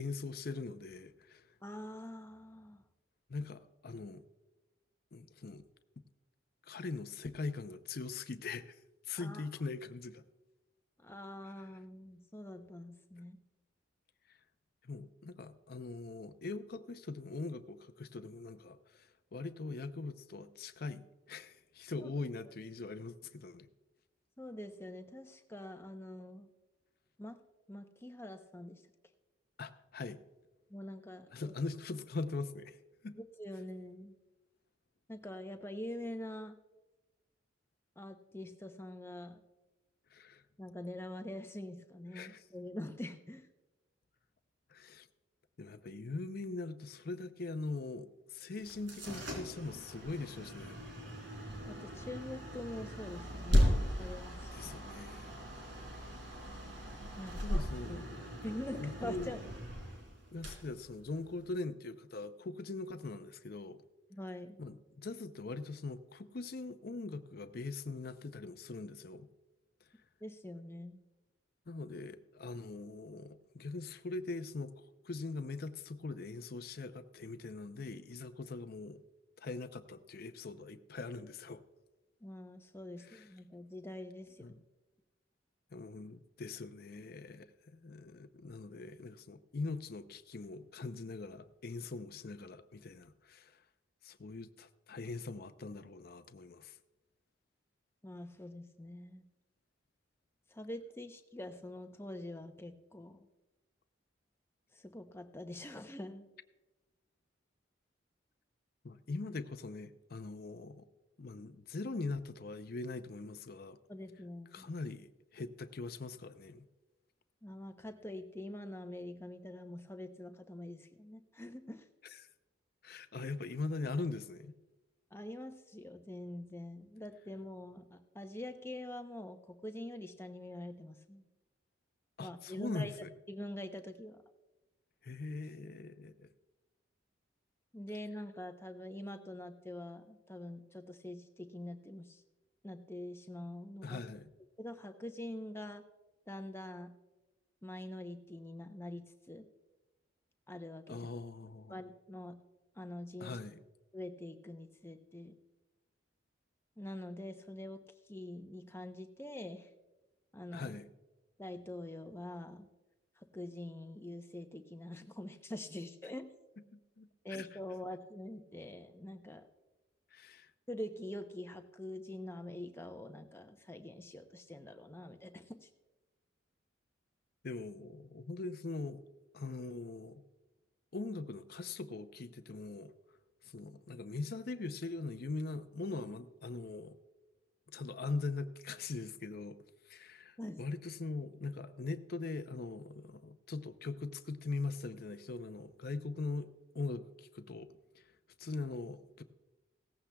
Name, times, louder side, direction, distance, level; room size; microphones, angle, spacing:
voice 1, 0.0-1.4 3.3-4.2 5.1-5.6 6.7-8.8 9.1-10.2 11.6-11.7 14.8-23.7 29.6-30.2 31.3-32.8 33.0-33.2 40.1-40.4 42.1-42.4 44.7-45.1 45.6-50.8 54.5-55.6 57.4-58.2 58.8-59.4 60.3-63.8 64.6-69.3 71.7-79.0 79.4-81.6 83.0-83.3 84.4-84.5 85.7-93.6 94.0-96.8 108.8-110.9 111.2-113.8 114.5-116.7 122.0-122.3 122.8-124.5 132.2-133.1 135.0-136.3 143.8-144.3 150.9-151.8 153.2-153.6 160.5-160.9 166.7-167.5 170.1-170.5 177.4-179.0 179.3-180.2 180.9-182.9 183.4-187.0 187.7-189.6 189.9-198.0 198.4-199.2, left 3 dB, 55° left, 0.6 m, -42 dB
voice 2, 1.6-2.8 9.2-9.4 11.0-13.4 22.0-22.1 24.4-26.5 27.2-27.4 27.7-28.8 30.7-31.5 33.2-34.1 35.1-36.6 38.0-39.4 40.6-43.5 51.6-54.7 57.2-58.0 58.4-59.4 64.1-64.6 70.2-71.0 82.2-84.6 98.0-99.2 100.5-103.2 104.7-106.3 113.9-114.7 117.4-121.8 125.1-131.2 132.2-132.9 133.3-134.2 137.7-142.2 142.6-144.0 144.6-145.8 146.3-146.9 147.6-149.5 150.5-151.1 151.7-152.4 152.8-153.4 153.9-155.3 156.8-157.8 158.1-159.7 160.3-160.7 161.4-162.7 163.3-166.3 167.2-169.5 170.7-175.7 190.4-190.6, left 1 dB, 15° left, 0.7 m, -45 dB
sound 1, 48.6-61.5, equal, 70° right, 3.7 m, -37 dB
17.5 x 14.5 x 2.3 m
head